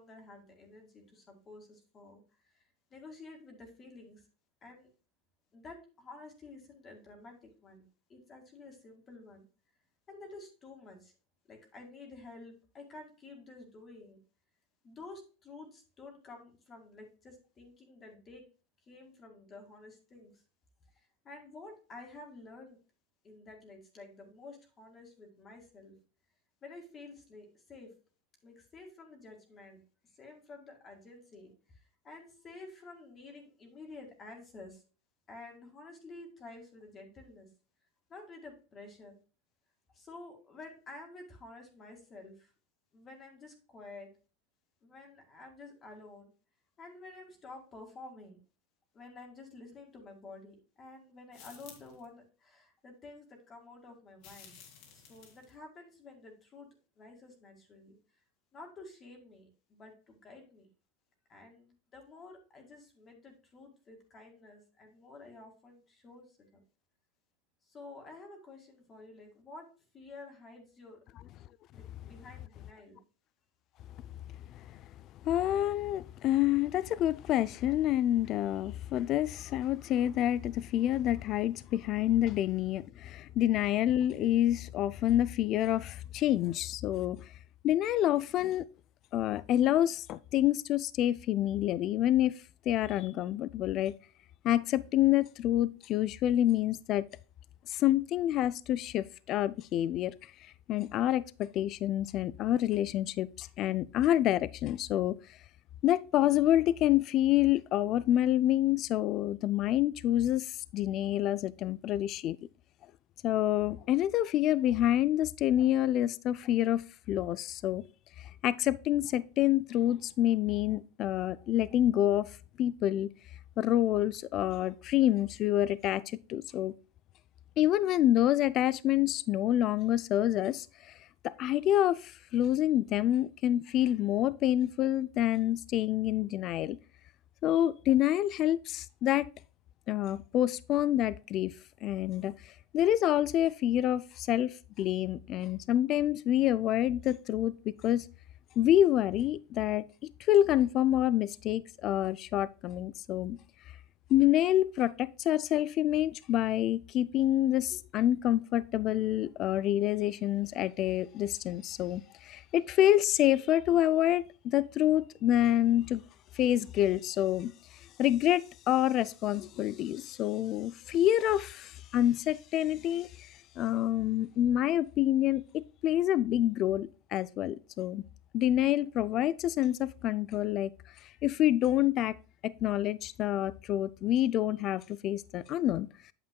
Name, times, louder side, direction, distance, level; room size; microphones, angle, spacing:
voice 1, 0.0-2.2 2.5-2.6 2.9-4.2 4.6-4.9 5.5-7.8 8.1-9.5 10.1-11.1 11.5-14.2 14.8-18.4 18.9-20.4 21.2-22.8 23.2-26.0 26.6-27.9 28.4-29.8 30.1-31.8 32.0-34.8 35.3-37.5 38.1-39.2 39.9-42.5 42.9-44.1 44.8-46.3 46.8-48.4 48.9-54.5 54.9-56.7 57.0-58.0 58.5-60.7 61.3-66.6 67.6-69.7 69.9-71.0 71.7-73.0, left 3 dB, 25° left, 2.0 m, -51 dB
sound 1, 51.3-52.0 54.2-55.5, left 7 dB, 60° left, 1.9 m, -54 dB
voice 2, 75.2-87.2 87.6-88.7 89.1-92.4 92.7-93.9 94.4-97.1 97.7-100.1 100.7-105.2 105.8-112.4 113.2-116.8 117.1-117.8 118.2-122.3 122.6-123.1 123.6-126.7 127.6-130.9 131.2-136.8 137.4-139.3 139.9-141.5 141.8-148.1 148.6-149.8 150.2-153.4 154.1-166.0 166.3-178.0 178.3-180.7 181.0-182.2 182.4-185.9, left 12 dB, 40° left, 0.3 m, -27 dB
8.5 x 7.2 x 2.2 m
supercardioid pair, 130°, 0 cm